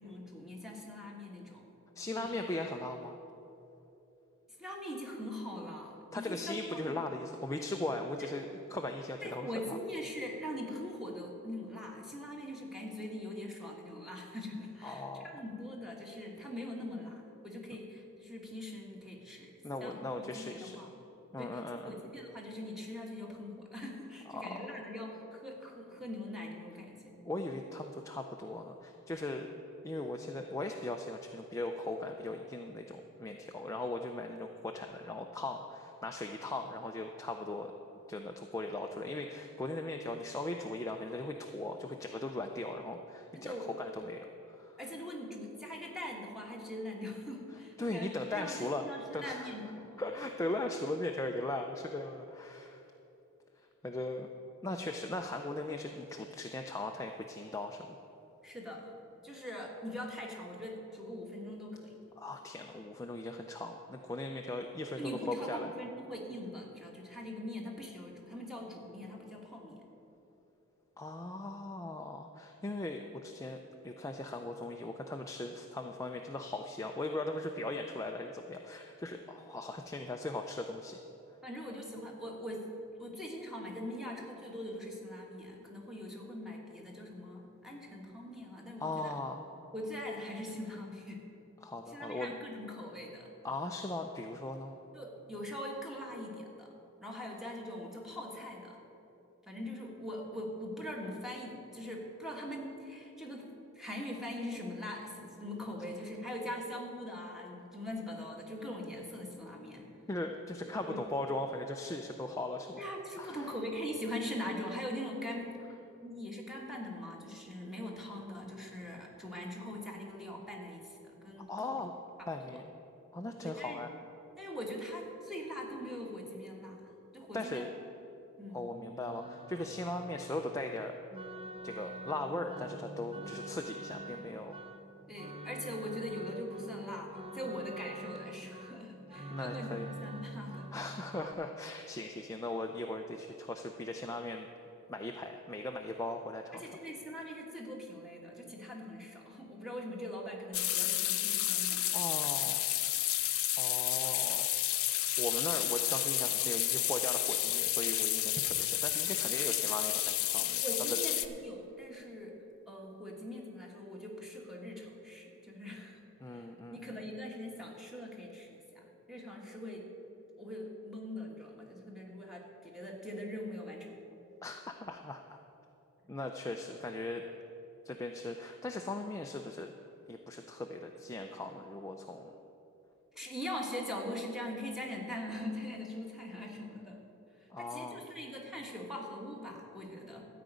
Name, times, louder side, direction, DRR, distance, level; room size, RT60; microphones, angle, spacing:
voice 1, 0.0-1.6 2.1-2.2 4.6-6.9 9.2-19.5 19.8-20.0 20.3-21.0 21.4-27.2 43.3-43.7 44.8-50.0 58.4-58.9 59.2-62.0 65.0-69.8 81.4-82.7 83.0-89.1 89.7-91.2 91.9-93.3 94.9-96.7 97.0-98.8 99.5-103.5 103.7-109.9 110.8-111.0 112.8-115.5 116.0-121.7 122.4-122.6 123.4-123.8 124.4-126.8 127.1-127.7 128.4-128.6 135.1-140.7 146.5-151.9 160.6-162.4 162.7-166.0 166.3-169.9 170.4-174.0 183.1-187.0 187.6-190.3, left 1 dB, ahead, -1 dB, 1.5 m, -42 dB
voice 2, 2.0-3.2 6.1-9.8 14.8-15.3 19.6-20.8 21.3-21.9 24.3-24.9 27.2-29.5 29.8-37.7 38.1-44.8 47.8-48.9 49.1-49.5 50.0-52.9 53.8-54.3 54.6-58.0 62.2-65.7 71.0-81.0 88.8-89.4 91.6-92.3 93.4-94.8 110.1-112.8 113.2-113.5 121.4-121.9 122.3-122.6 123.1-123.9 127.3-127.7 128.5-130.9 131.6-134.6 139.1-139.9 140.7-144.5 144.9-146.6 151.9-152.6 153.6-154.5 155.2-161.0 166.2-167.1 174.4-175.4 176.1-177.2 177.8-179.7 180.1-182.3 187.5-188.0, left 2 dB, 15° left, 3 dB, 0.4 m, -39 dB
sound 1, 128.7-141.3, right 1 dB, 25° right, 0.6 m, -46 dB
sound 2, 150.5-161.3, left 15 dB, 80° left, 0.5 m, -31 dB
Water / Splash splatter, 158.2-160.5, right 3 dB, 55° right, 0.9 m, -51 dB
13.0 x 5.1 x 9.1 m, 2.9 s
head